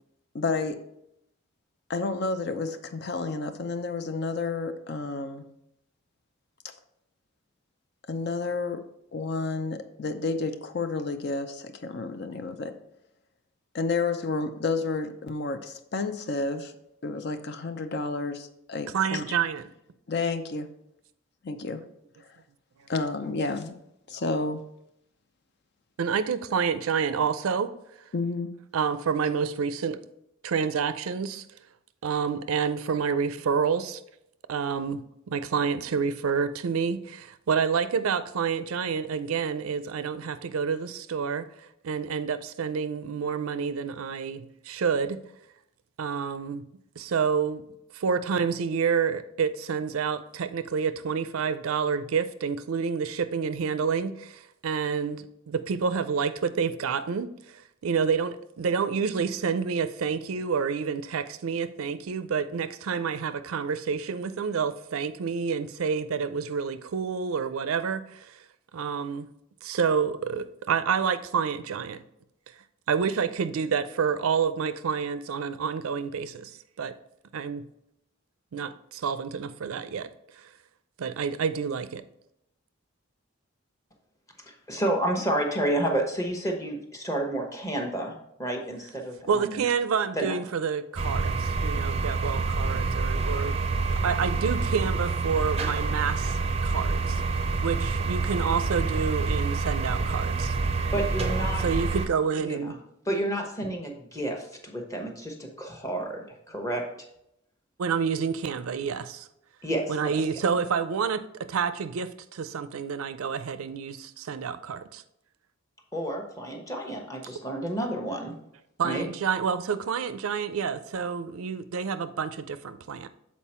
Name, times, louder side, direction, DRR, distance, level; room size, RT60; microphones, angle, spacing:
voice 1, 0.3-0.8 1.9-5.4 6.6-6.7 8.1-8.8 9.1-12.7 13.7-16.7 17.0-19.2 20.1-20.7 21.4-21.8 22.2-22.3 22.9-23.8 24.1-24.6 28.1-28.5, left 3 dB, 50° left, 9 dB, 0.5 m, -30 dB
voice 2, 18.9-19.6 24.1-24.2 26.0-27.7 28.7-30.0 30.4-31.5 32.0-34.0 34.5-35.0 35.3-45.2 46.0-46.7 47.0-47.6 47.9-68.4 68.7-69.3 69.6-72.0 72.9-76.9 77.3-77.6 78.5-80.5 81.0-82.0 89.3-93.6 93.9-97.2 97.6-100.6 101.6-102.8 107.8-109.3 109.9-115.0 118.8-123.1, right 6 dB, 85° right, 13 dB, 0.4 m, -28 dB
voice 3, 84.5-88.1 88.4-89.6 90.2-90.4 100.9-101.6 102.4-102.8 103.1-106.2 106.5-106.8 109.6-109.9 115.9-118.3 118.8-119.1, right 1 dB, 15° left, 2 dB, 1.0 m, -30 dB
sound 1, 91.0-102.1, right 4 dB, 30° right, 0.5 m, -27 dB
7.3 x 4.3 x 4.3 m, 0.79 s
head